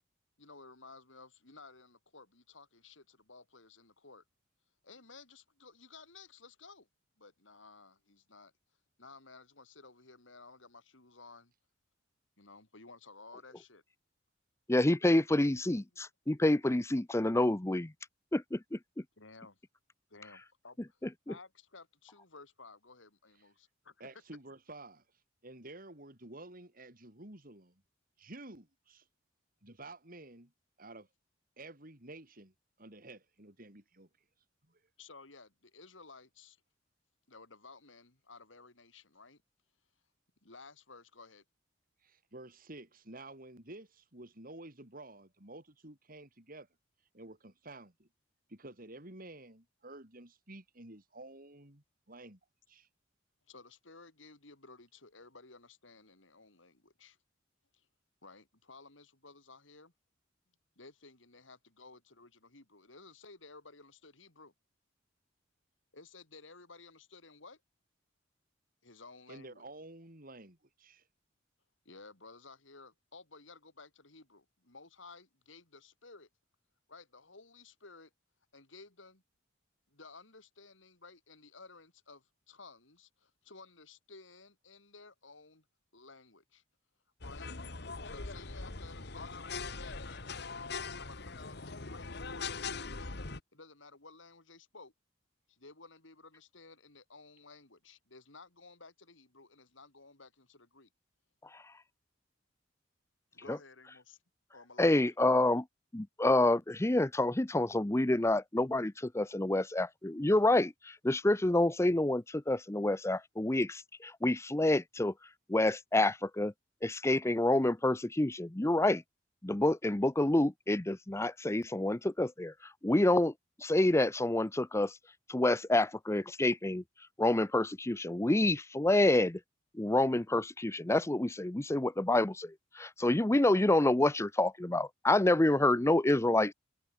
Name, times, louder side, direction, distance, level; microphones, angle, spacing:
voice 1, 0.4-4.2 4.8-6.9 7.2-8.5 9.0-11.5 12.4-13.8 15.9-16.0 19.2-19.6 20.1-21.0 21.3-24.0 35.0-36.6 37.3-39.4 40.4-41.4 53.5-57.2 57.7-57.9 58.2-59.9 60.8-64.5 65.9-67.6 68.8-69.6 71.8-76.3 76.9-78.1 78.5-79.2 79.9-85.7 85.9-86.6 87.2-87.5 88.0-94.9 95.5-100.9 103.3-104.2 104.5-104.9, left 3 dB, 85° left, 4.5 m, -55 dB
voice 2, 14.7-17.9 18.3-18.8 21.3-21.4 103.5-103.6 104.8-105.6 105.9-115.1 115.5-116.5 116.8-119.0 119.4-122.5 122.8-123.3 123.6-124.9 125.3-126.8 127.2-129.4 129.7-136.5, left 1 dB, 15° left, 0.7 m, -28 dB
voice 3, 24.0-25.0 25.4-27.8 28.2-29.1 29.6-30.5 30.8-31.1 31.6-34.1 34.7-34.8 42.0-46.7 47.1-48.1 48.5-52.4 52.7-52.9 69.3-71.0, right 2 dB, 50° right, 4.5 m, -51 dB
sound 1, 87.2-93.4, left 4 dB, 60° left, 1.7 m, -41 dB
head